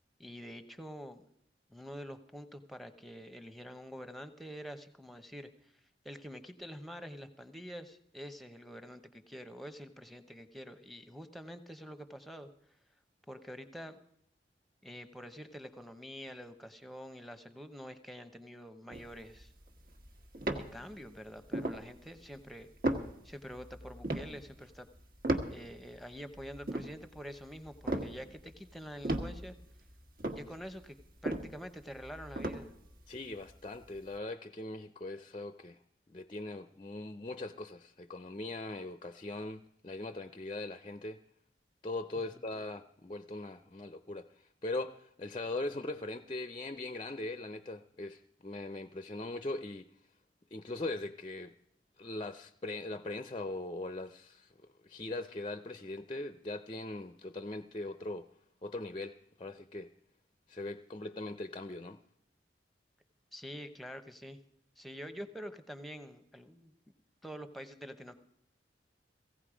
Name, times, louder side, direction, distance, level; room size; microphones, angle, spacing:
voice 1, 0.2-1.3 1.7-5.7 6.0-12.5 13.3-14.0 14.8-19.5 20.5-22.7 23.2-24.9 25.5-29.6 30.3-31.0 31.2-32.7 42.1-42.4 63.3-64.4 64.8-66.7 67.2-68.1, equal, ahead, 0.9 m, -47 dB
sound 1, 18.9-21.2 21.5-21.8 22.3-22.4 22.6-26.0 26.4-28.7 29.0-33.0 33.5-33.6, right 1 dB, 55° right, 1.6 m, -36 dB
voice 2, 33.1-35.8 36.1-41.2 41.8-49.9 50.5-51.5 52.0-54.5 54.8-58.3 58.6-59.9 60.5-62.0, left 2 dB, 30° left, 0.5 m, -40 dB
16.5 x 16.5 x 5.0 m
head